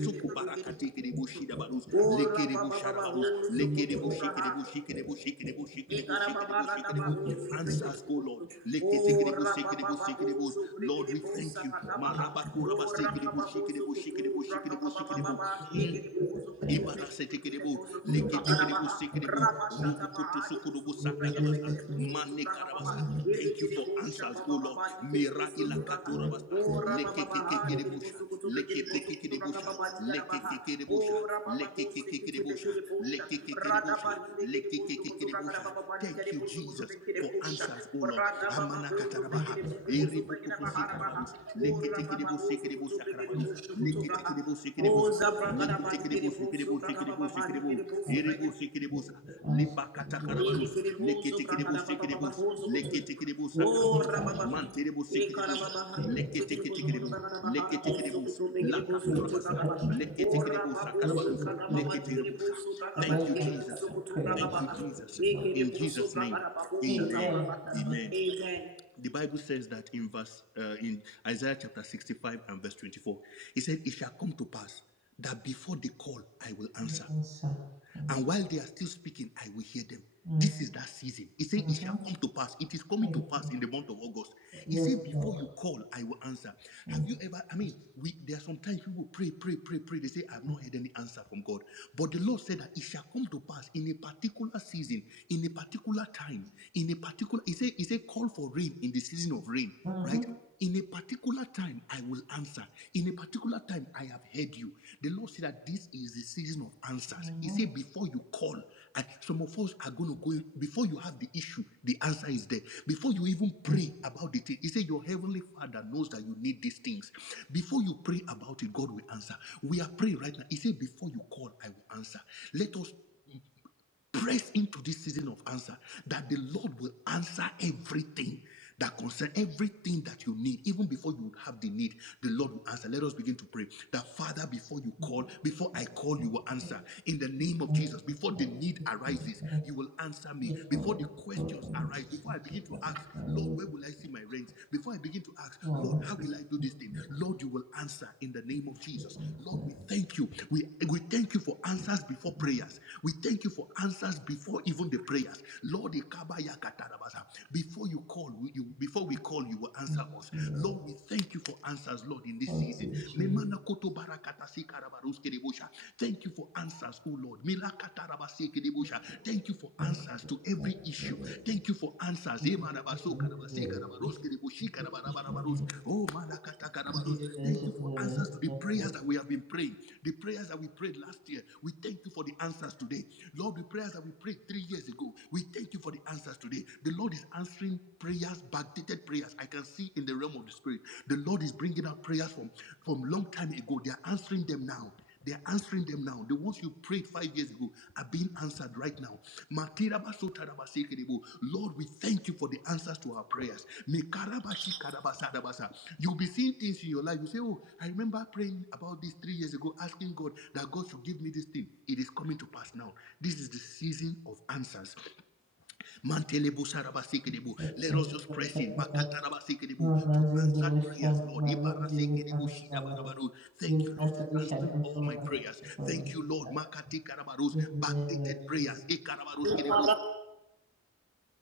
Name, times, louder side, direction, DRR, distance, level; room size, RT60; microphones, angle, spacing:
voice 1, 0.0-6.7 7.0-7.2 7.5-10.5 10.8-16.0 16.7-18.4 18.8-18.9 19.1-21.5 22.0-23.0 23.3-23.5 23.8-26.6 26.8-29.7 30.0-31.0 31.5-34.1 34.4-35.7 36.0-36.9 37.2-38.2 38.5-39.6 39.9-41.7 42.1-43.5 43.7-43.9 44.3-45.0 45.5-47.8 48.1-49.1 49.5-50.7 51.0-53.5 54.4-55.6 56.0-58.3 58.6-59.6 59.9-61.4 61.7-63.8 64.4-65.2 65.5-66.4 66.8-67.3 67.7-68.1 69.0-74.8 75.2-77.1 77.9-80.0 80.4-99.7 100.0-100.2 100.6-122.9 123.3-123.4 124.1-142.9 143.3-177.2 177.4-194.9 195.2-215.1 215.8-222.1 222.4-224.1 224.3-229.5 229.8-229.9, left 2 dB, 65° left, 10 dB, 1.4 m, -37 dB
voice 2, 1.9-4.5 5.9-7.8 8.8-10.9 11.2-12.3 12.6-13.1 13.4-13.7 14.1-14.6 14.9-16.3 16.6-16.9 17.5-20.8 21.2-21.3 21.9-22.0 22.4-24.9 25.4-26.0 26.5-29.0 29.3-30.6 30.9-31.9 32.4-33.3 33.5-36.5 36.9-37.7 38.0-39.7 40.3-42.6 42.9-43.8 44.1-44.3 44.8-48.4 50.4-52.0 52.2-52.6 52.9-53.0 53.6-54.5 55.1-56.0 56.5-58.0 58.4-59.7 60.2-64.8 65.2-68.7 176.9-177.0 204.5-204.8 229.4-229.9, right 2 dB, 70° right, 5 dB, 2.6 m, -33 dB
voice 3, 3.5-4.1 4.9-5.0 5.9-6.0 6.9-7.3 7.7-7.8 9.0-9.2 12.1-12.2 13.1-13.2 15.1-15.2 15.7-15.8 16.6-16.9 18.1-18.6 21.0-22.1 22.8-23.2 25.6-25.8 26.1-26.3 26.7-26.8 27.6-27.8 39.3-40.1 40.9-41.0 41.6-41.8 43.3-43.4 43.8-44.0 44.8-44.9 45.4-45.7 48.1-48.2 49.4-49.6 50.1-50.7 53.5-53.6 54.1-54.7 56.0-56.2 56.8-56.9 59.0-60.0 60.3-60.4 61.0-62.2 63.0-63.5 64.2-64.8 65.2-65.4 66.9-68.0 76.8-77.6 77.9-78.1 80.2-80.5 81.6-82.0 83.0-83.1 84.7-85.3 86.9-87.1 87.6-87.7 99.8-100.2 107.2-107.6 113.7-113.8 135.0-135.1 136.6-136.7 137.7-137.8 138.4-138.5 139.1-139.6 140.4-140.9 141.4-142.3 142.7-143.6 145.6-146.2 146.9-147.2 148.9-149.9 151.8-151.9 152.4-152.5 159.9-160.0 160.3-160.7 162.5-163.4 169.8-169.9 170.6-170.7 171.0-171.6 173.1-174.1 175.0-175.7 176.9-178.9 217.6-218.0 218.9-219.1 219.8-222.4 222.7-223.1 223.7-225.3 225.8-226.1 227.5-228.3 228.6-228.7, equal, 35° right, 3 dB, 7.4 m, -33 dB
29.0 x 25.5 x 7.2 m, 0.88 s
head